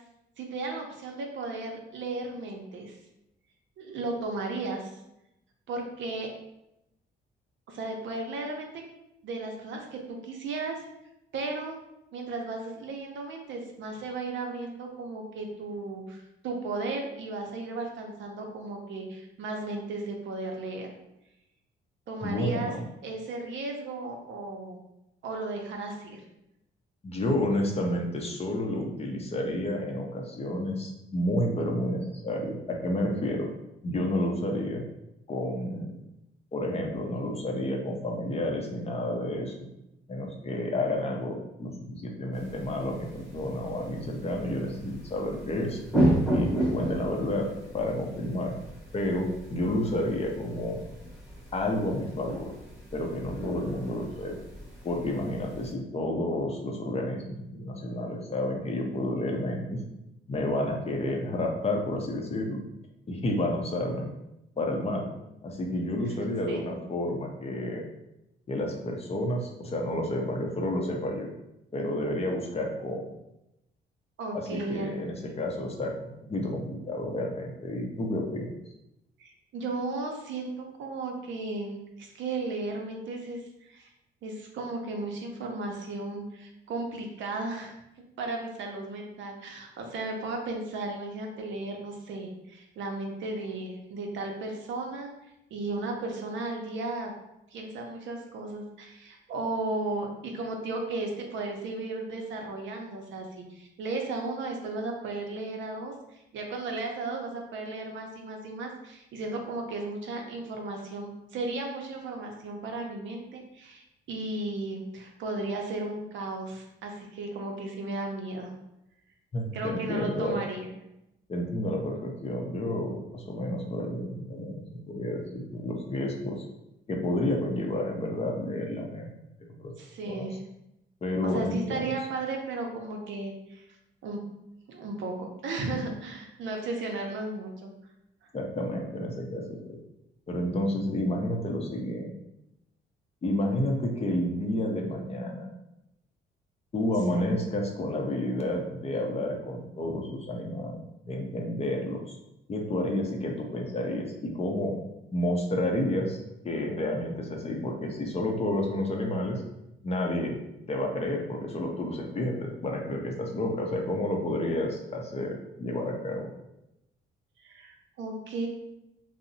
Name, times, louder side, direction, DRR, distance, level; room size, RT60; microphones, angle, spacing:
voice 1, 0.4-3.0 3.8-4.9 5.7-6.3 7.7-8.7 9.2-10.9 11.3-11.8 12.1-20.9 22.1-22.7 23.0-24.8 25.2-26.2 66.0-66.7 74.2-74.9 79.2-83.9 84.2-87.8 88.2-95.1 95.5-97.1 97.5-118.5 119.5-120.7 129.8-130.4 131.2-133.7 134.0-134.2 134.7-137.7 138.2-138.3 147.1-147.3 167.4-168.5, right 2 dB, 70° right, 2 dB, 0.5 m, -35 dB
voice 2, 22.2-22.8 27.0-33.5 33.8-34.8 35.3-35.9 36.5-39.7 40.1-45.8 46.3-48.6 48.9-50.8 51.5-52.5 52.9-54.3 54.8-59.8 60.3-62.6 63.1-64.1 64.6-65.1 65.4-67.9 68.5-71.3 71.7-73.1 74.3-78.6 119.3-120.4 121.3-126.5 126.9-129.1 129.6-129.7 130.1-130.3 131.0-131.9 138.3-139.8 140.3-142.1 143.2-145.5 146.7-152.0 152.5-154.7 155.1-156.2 156.4-159.4 159.8-160.4 160.7-166.3, left 1 dB, 30° left, 1 dB, 0.5 m, -30 dB
sound 1, 42.3-55.7, right 1 dB, ahead, 0.9 m, -33 dB
2.7 x 2.0 x 2.6 m, 0.86 s
cardioid pair, 90°, 20 cm